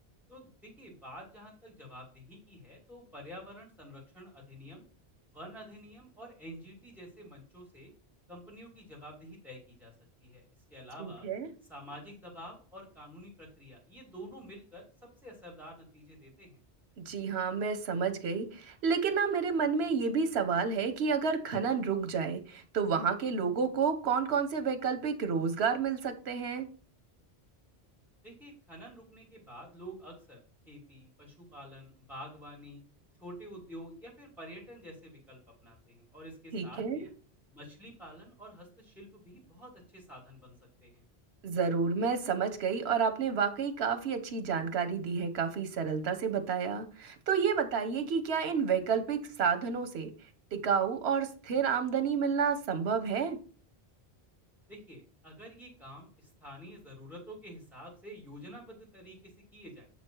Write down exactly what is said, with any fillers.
तो देखिए, बात जहाँ तक जवाबदेही की है, तो पर्यावरण संरक्षण अधिनियम, वन अधिनियम और एनजीटी जैसे मंचों से कंपनियों की जवाबदेही तय की जा सकती है। इसके अलावा ठीक है। सामाजिक दबाव और कानूनी प्रक्रिया, ये दोनों मिलकर सबसे असरदार नतीजे देते हैं। जी हाँ, मैं समझ गई। लेकिन ना मेरे मन में ये भी सवाल है कि अगर खनन रुक जाए, तो वहाँ के लोगों को कौन-कौन से वैकल्पिक रोजगार मिल सकते हैं? देखिए, खनन रुकने के बाद लोग अक्सर खेती, पशुपालन, बागवानी, छोटे उद्योग या फिर पर्यटन जैसे विकल्प अपनाते हैं, और इसके ठीक है। साथ ही मछली पालन और हस्तशिल्प भी बहुत अच्छे साधन बन सकते हैं। ज़रूर, मैं समझ गई और आपने वाक़ई काफ़ी अच्छी जानकारी दी है, काफ़ी सरलता से बताया। तो ये बताइए कि क्या इन वैकल्पिक साधनों से टिकाऊ और स्थिर आमदनी मिलना संभव है? देखिए, अगर ये काम स्थानीय ज़रूरतों के हिसाब से योजनाबद्ध तरीके से किए जाएं,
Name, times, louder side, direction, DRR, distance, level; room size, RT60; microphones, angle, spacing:
voice 1, 0.3-4.9 5.3-7.9 8.3-9.9 10.2-10.4 10.7-11.3 11.7-14.9 15.2-16.6 28.2-30.4 30.7-32.8 33.2-37.1 37.5-40.5 40.8-41.0 54.7-59.9, equal, ahead, -2 dB, 2.2 m, -49 dB
voice 2, 11.0-11.5 17.1-26.7 36.5-37.1 41.4-50.1 50.5-53.4, right 6 dB, 80° right, 8 dB, 1.0 m, -30 dB
6.9 x 3.1 x 4.4 m, 0.39 s
omnidirectional pair, 1.1 m